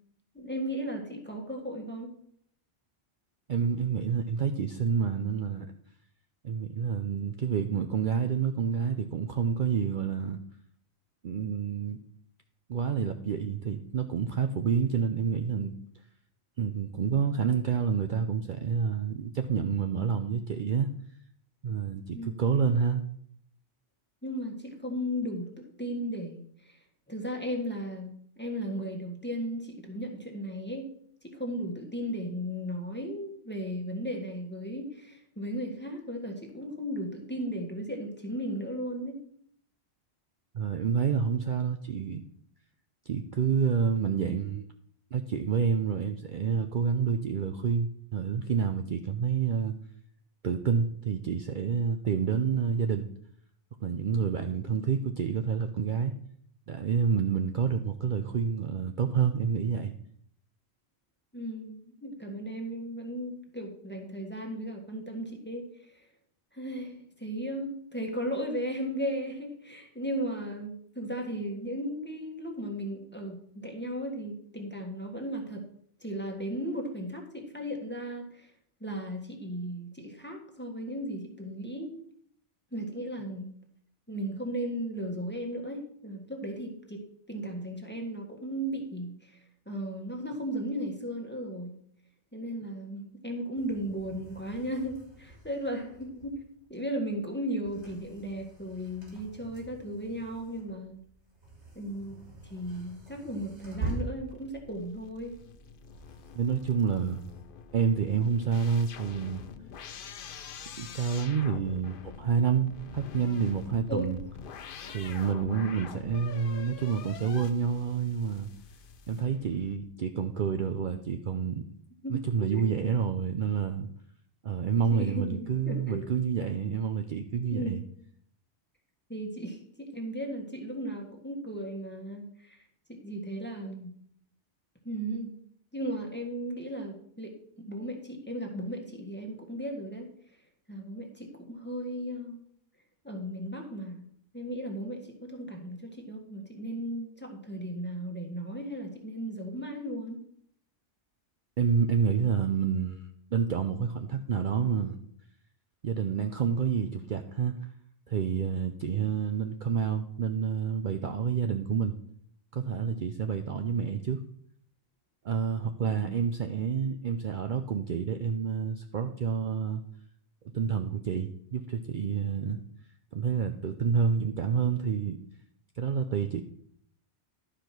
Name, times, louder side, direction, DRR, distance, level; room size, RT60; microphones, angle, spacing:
voice 1, 0.3-2.2 22.1-22.7 24.2-26.8 27.1-30.9 31.2-39.2 61.3-66.1 66.5-75.6 76.0-78.5 78.8-81.9 82.7-83.5 84.1-91.7 92.3-96.3 96.7-101.0 101.7-102.2 102.4-105.4 113.9-114.2 122.0-122.6 124.9-126.1 127.5-127.8 129.1-133.9 134.8-135.4 135.7-140.1 140.7-142.4 143.0-144.1 144.3-150.2, equal, 10° left, 1 dB, 1.6 m, -36 dB
voice 2, 3.5-5.7 6.4-10.4 11.2-12.0 12.7-15.7 16.6-20.9 21.6-23.0 40.5-42.2 43.1-44.7 45.1-49.7 50.4-53.0 53.8-56.1 56.7-59.9 106.3-107.3 107.7-109.4 110.8-114.2 114.9-118.5 119.1-121.7 122.1-123.9 124.4-127.8 151.6-153.0 153.3-155.0 155.8-157.6 158.1-162.0 162.5-164.2 165.2-169.8 170.5-172.6 173.1-175.2 175.8-176.4, right 6 dB, 55° right, 6 dB, 0.7 m, -28 dB
sound 1, 93.5-107.4, right 2 dB, 90° right, 3.3 m, -44 dB
sound 2, 104.3-119.8, left 6 dB, 55° left, 0.8 m, -46 dB
11.5 x 5.0 x 5.9 m, 0.66 s
omnidirectional pair, 1.1 m